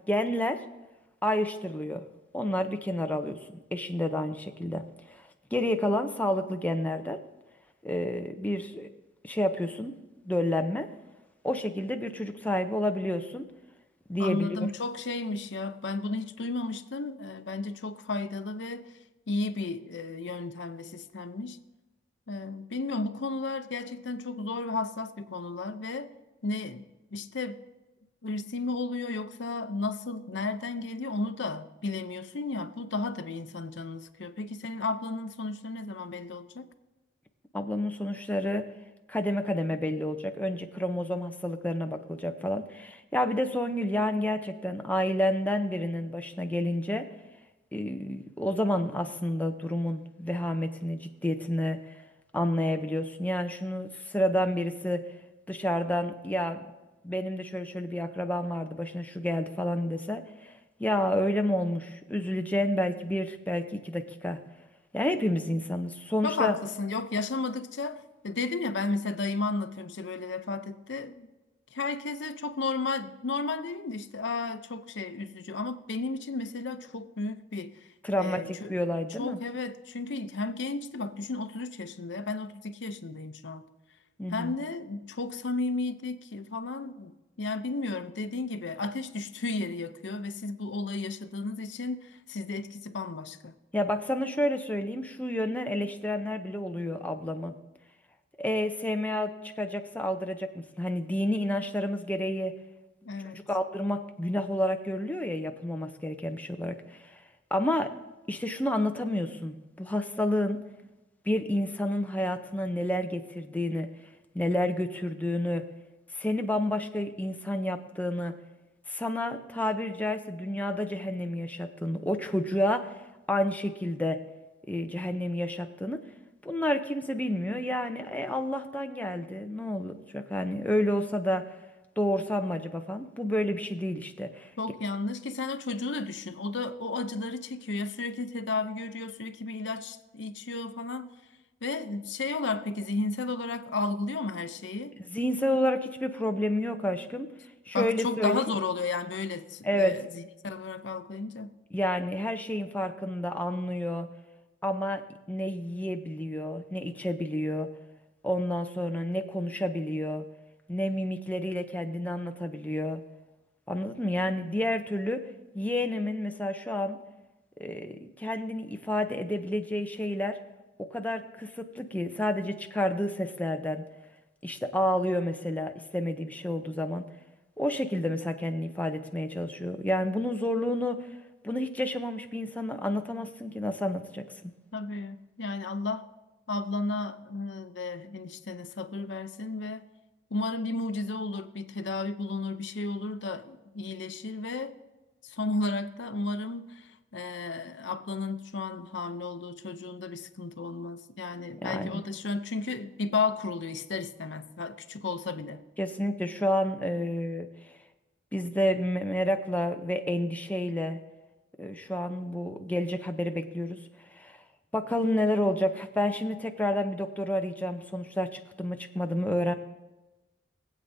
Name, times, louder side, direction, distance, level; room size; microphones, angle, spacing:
voice 1, 0.1-0.6 1.2-2.0 2.3-3.4 3.7-4.8 5.1-5.2 5.5-7.2 7.8-8.9 9.2-9.9 10.3-10.9 11.4-13.5 14.1-14.7 37.5-38.7 39.1-47.1 47.7-51.8 52.3-55.0 55.5-56.6 57.0-60.5 60.8-64.4 64.9-66.6 78.0-79.4 84.2-84.5 93.7-97.5 98.4-102.6 103.3-106.8 107.5-107.9 108.3-110.6 111.3-113.9 114.3-115.6 116.2-118.3 118.9-122.9 123.3-124.2 124.7-126.0 126.4-131.4 132.0-134.5 145.0-147.3 147.7-148.4 149.6-150.0 151.7-154.1 154.6-155.0 155.3-157.7 158.2-160.2 160.7-163.0 163.7-165.2 165.5-167.0 167.6-170.4 170.8-173.8 174.4-177.0 177.6-181.0 181.4-184.5 201.6-202.0 205.8-207.5 208.3-211.0 211.6-213.8 214.2-214.4 214.7-219.5, left 1 dB, 10° left, 0.6 m, -30 dB
voice 2, 14.2-18.9 19.3-21.6 22.3-26.1 26.4-26.8 27.1-27.6 28.2-36.7 66.2-71.3 71.7-77.7 78.2-78.7 79.2-83.7 84.3-87.1 87.4-93.5 103.0-103.4 134.6-141.1 141.6-145.0 147.7-151.5 184.7-186.1 186.5-189.8 190.3-194.7 195.2-205.6, left 3 dB, 70° left, 0.6 m, -33 dB
23.5 x 8.1 x 2.7 m
head